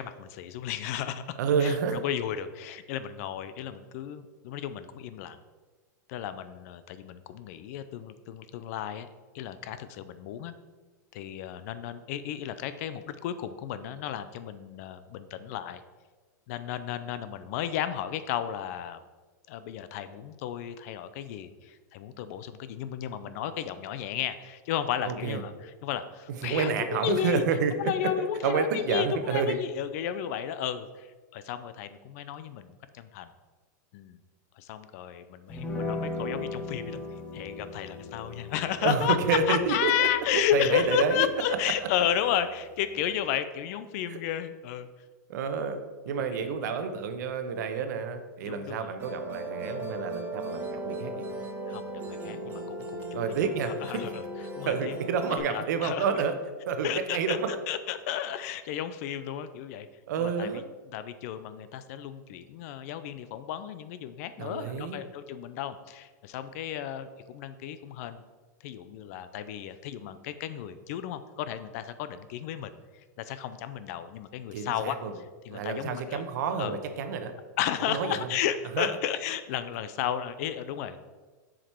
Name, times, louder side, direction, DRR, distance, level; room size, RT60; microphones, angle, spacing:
voice 1, 0.0-1.8 2.0-5.4 6.1-9.1 9.3-10.5 11.1-15.8 16.5-19.0 19.5-27.4 27.8-31.1 31.3-33.3 33.9-34.2 34.6-37.0 37.3-44.9 46.1-46.2 46.6-46.7 48.4-48.9 51.7-54.3 54.6-54.9 55.4-56.1 56.8-59.9 60.2-60.6 60.9-68.2 68.6-72.7 73.2-75.0 75.4-76.2 76.6-76.8 77.6-81.0, left 10 dB, 50° left, 12 dB, 0.5 m, -33 dB
voice 2, 1.4-2.0 25.0-25.4 26.4-27.7 28.4-29.6 38.8-40.1 40.3-41.3 44.1-44.2 45.3-45.8 46.1-51.2 53.1-54.1 54.7-56.3 56.7-57.6 60.1-60.6 64.4-65.0 74.5-75.1 75.5-77.3 77.8-78.3 78.7-78.9, right 5 dB, 70° right, 8 dB, 0.9 m, -29 dB
sound 1, 35.5-43.3, left 3 dB, 15° left, 1.2 m, -39 dB
Musical instrument, 49.0-55.4, right 1 dB, 20° right, 1.4 m, -37 dB
7.2 x 5.2 x 4.5 m, 1.3 s
supercardioid pair, 145°, 10 cm